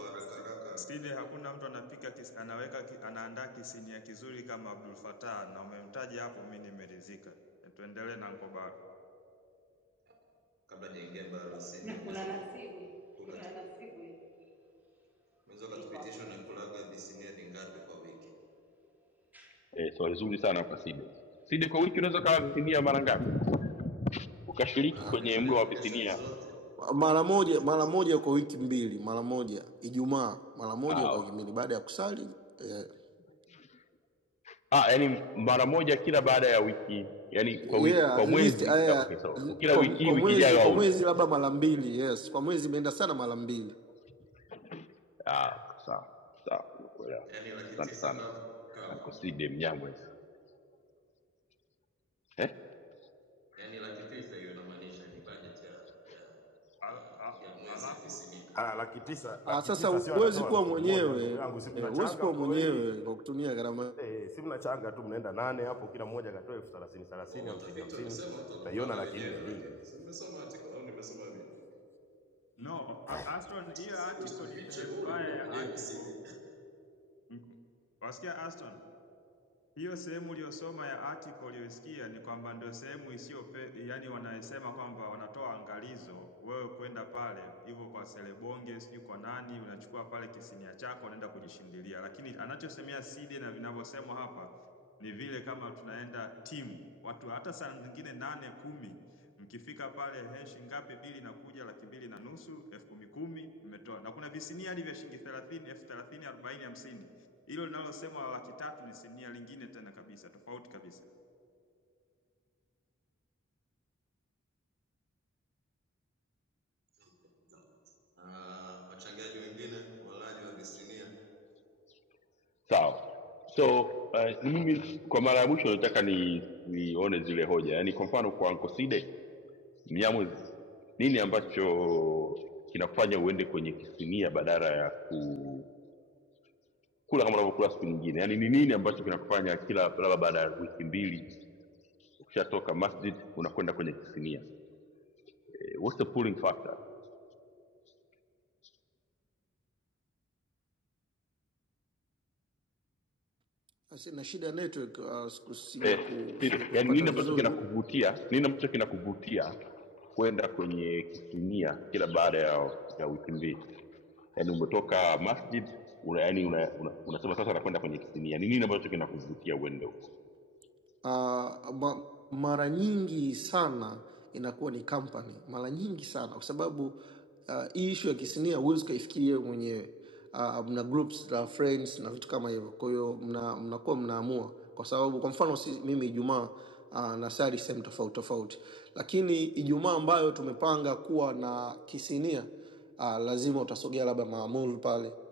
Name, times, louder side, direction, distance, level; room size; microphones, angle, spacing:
voice 1, 0.0-0.8 10.1-10.2 10.7-12.4 13.2-13.5 15.5-18.3 24.9-26.5 47.2-48.4 48.7-49.0 53.6-56.3 56.9-58.5 65.4-65.5 67.2-71.5 73.9-76.3 117.0-117.1 117.5-117.6 118.2-121.1, right 1 dB, 55° right, 4.9 m, -45 dB
voice 2, 0.9-7.3 7.6-8.8 56.8-57.4 57.7-58.2 72.6-75.6 75.9-76.1 77.3-77.6 78.0-78.8 79.8-94.5 95.0-99.0 99.4-107.1 107.5-111.0, left 3 dB, 75° left, 2.1 m, -43 dB
voice 3, 11.8-12.8 13.3-14.2 15.7-16.0 19.3-19.6, right 1 dB, 10° right, 4.6 m, -44 dB
voice 4, 19.7-21.1 21.5-26.2 30.9-31.2 34.5-37.1 37.3-39.0 39.2-40.8 44.5-44.9 45.3-45.6 45.9-46.0 46.5-47.2 47.8-48.1 49.2-49.9 52.4-52.5 122.7-123.0 123.5-129.0 129.9-130.4 131.0-132.4 132.7-133.7 134.0-135.6 137.1-141.2 142.3-144.4 145.5-146.7 155.8-159.7 160.2-161.0 161.3-162.7 163.0-163.7 164.4-165.7 166.0-169.9, left 3 dB, 35° left, 0.8 m, -29 dB
voice 5, 26.8-32.9 37.6-39.1 39.4-43.7 59.5-61.4 61.8-63.9 153.9-156.7 157.0-157.5 171.0-172.0 172.3-174.0 174.3-177.2 177.5-179.9 180.3-184.5 184.8-186.5 186.9-192.5 193.0-195.1, right 2 dB, 25° right, 0.6 m, -31 dB
voice 6, 58.5-62.9 64.0-68.2 68.6-69.8 73.1-73.3, left 1 dB, 15° left, 1.2 m, -39 dB
28.0 x 23.5 x 8.0 m
head